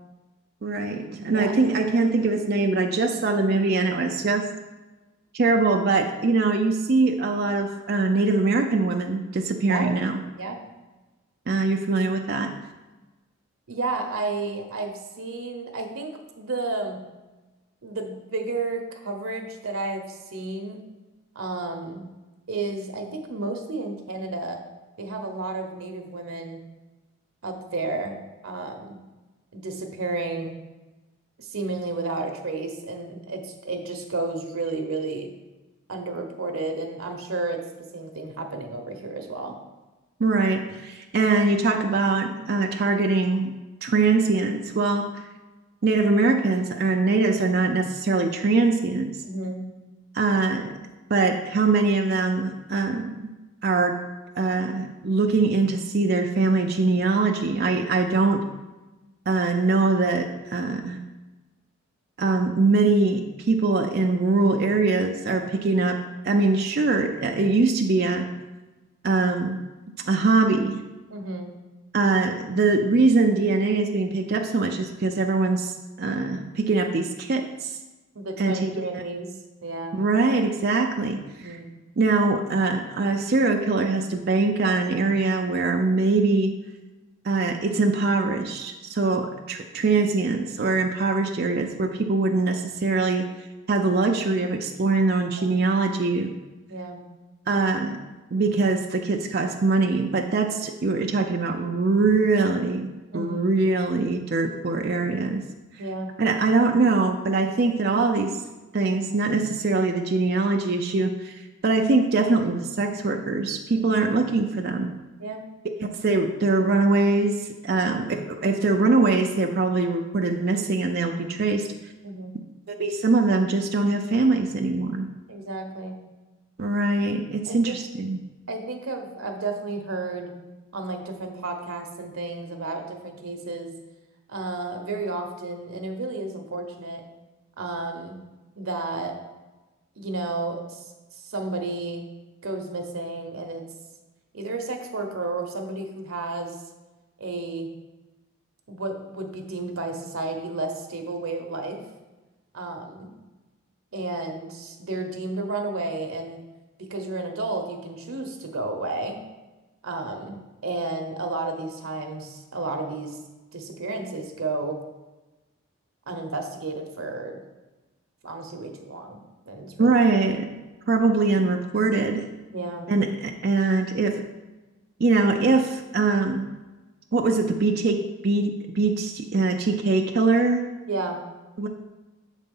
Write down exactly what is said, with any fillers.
Right, and I think, I can't think of his name, but I just saw the movie and it was just terrible, but, you know, you see a lot of uh, Native American women disappearing yeah. now. Yeah. Uh, you're familiar with that? Yeah, I, I've seen, I think the, the bigger coverage that I have seen um, is, I think mostly in Canada, they have a lot of Native women up there um, disappearing seemingly without a trace, and it's it just goes really, really underreported, and I'm sure it's the same thing happening over here as well. Right, and you talk about uh, targeting transients. Well, Native Americans or natives are not necessarily transients, mm-hmm. uh, but how many of them uh, are uh, looking in to see their family genealogy? I, I don't uh, know that uh, um, many people in rural areas are picking up. I mean, sure, it used to be a, um, a hobby. Mm-hmm. Uh, the reason D N A is being picked up so much is because everyone's uh, picking up these kits. The and taking it. Yeah. Right, exactly. Mm-hmm. Now, uh, a serial killer has to bank on an area where maybe uh, it's impoverished. So tr transients or impoverished areas where people wouldn't necessarily have the luxury of exploring their own genealogy. Yeah. Uh, because the kits cost money, but that's, you're talking about really, really dirt poor areas. Yeah. And I don't know, but I think that all these things, not necessarily the genealogy issue, but I think definitely the sex workers, people aren't looking for them. Yeah. Because they, they're runaways. Um, if, if they're runaways, they're probably reported missing and they'll be traced. Mm-hmm. Maybe some of them just don't have families anymore. Exactly. Right. It's I interesting. Think, I think I've, I've definitely heard on like different podcasts and things about different cases uh, very often, and it really is unfortunate um, that, you know, somebody goes missing and it's either a sex worker or somebody who has a what would be deemed by society less stable way of life, um, and they're deemed a runaway, and because you're an adult you can choose to go away, um, and a lot of these times a lot of these disappearances go uninvestigated for honestly way too long. And it's really right, probably unreported. Yeah. And and if you know if um, what was it, the B T K killer? Yeah.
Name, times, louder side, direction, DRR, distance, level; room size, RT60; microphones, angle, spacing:
voice 1, 0.6-4.5 5.3-10.2 11.5-12.5 40.2-43.5 43.8-45.2 45.8-49.1 50.1-50.7 51.1-53.3 53.6-54.0 54.4-58.4 59.3-61.0 62.2-66.0 66.2-68.3 69.0-69.6 70.0-70.8 71.9-75.7 76.0-77.7 78.4-79.0 79.9-81.6 82.0-86.5 87.2-93.3 93.7-96.3 97.5-98.0 98.3-105.4 106.2-108.3 108.7-111.3 111.6-114.9 116.0-121.7 122.7-125.1 126.6-128.2 169.8-170.5 170.9-172.3 172.9-174.2 175.0-176.5 177.1-180.7 181.6-181.7, right 3 dB, 50° right, 3 dB, 0.5 m, -22 dB
voice 2, 9.6-10.0 10.4-10.6 13.7-17.0 17.8-20.8 21.3-22.1 22.5-24.6 25.0-26.6 27.4-29.0 29.5-30.6 31.4-35.3 35.9-37.7 37.9-39.6 49.2-49.6 71.1-71.5 78.1-79.4 79.6-80.0 81.4-81.7 89.4-89.5 96.7-97.0 103.1-103.4 105.8-106.1 113.8-113.9 115.2-115.4 122.0-122.3 125.3-126.0 127.5-127.7 128.5-130.3 130.7-133.7 134.3-137.0 137.6-138.2 138.6-139.2 140.0-140.8 141.1-142.1 142.4-143.6 144.3-146.6 147.2-147.7 148.7-151.8 152.5-153.2 153.9-156.4 156.8-159.2 159.8-163.2 163.5-164.8 166.1-167.4 168.2-169.2 169.5-170.0 172.5-172.9 180.9-181.2, right 3 dB, 85° right, 5 dB, 0.9 m, -32 dB
6.6 x 4.1 x 5.4 m, 1.1 s
head